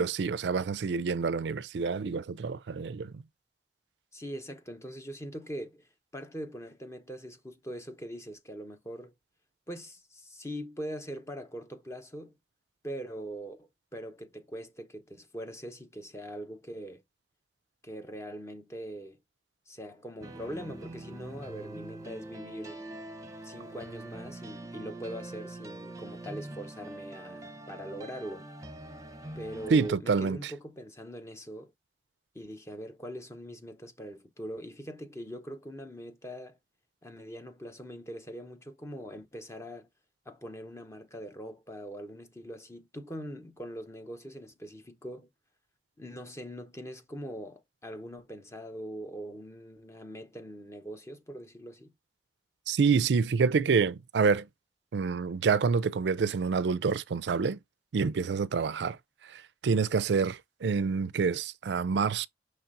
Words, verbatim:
sí, o sea, vas a seguir yendo a la universidad y vas a trabajar en ello, ¿no? Sí, exacto. Entonces yo siento que parte de ponerte metas es justo eso que dices, que a lo mejor, pues sí puede ser para corto plazo, pero, pero que te cueste, que te esfuerces y que sea algo que, que realmente sea como un problema, porque si no, a ver, mi meta es vivir cinco años más y, y lo puedo hacer sin como tal esforzarme a- para lograrlo. Sí, Pero me quedé un totalmente. poco pensando en eso y dije, a ver, ¿cuáles son mis metas para el futuro? Y fíjate que yo creo que una meta a mediano plazo me interesaría mucho como empezar a, a poner una marca de ropa o algún estilo así. Tú con, con los negocios en específico, no sé, ¿no tienes como alguno pensado o una meta en negocios, por decirlo así? Sí, sí, fíjate que, a ver, mm, ya cuando te conviertes en un adulto responsable y empiezas a trabajar, tienes que hacer en, ¿qué es? A marzo.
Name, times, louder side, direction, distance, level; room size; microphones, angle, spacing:
voice 1, 0.0-3.2 29.7-30.4 52.7-54.5 54.9-57.6 57.9-59.0 59.3-62.3, right 5 dB, 75° right, 0.4 m, -27 dB
voice 2, 4.1-9.1 9.7-12.4 12.8-17.0 17.8-19.2 19.7-22.8 23.4-28.5 29.4-31.7 32.3-36.6 37.0-39.9 40.3-45.3 46.0-51.9, equal, 15° left, 0.9 m, -42 dB
sound 1, 20.2-29.9, right 1 dB, 20° right, 0.9 m, -44 dB
5.8 x 3.2 x 2.5 m
head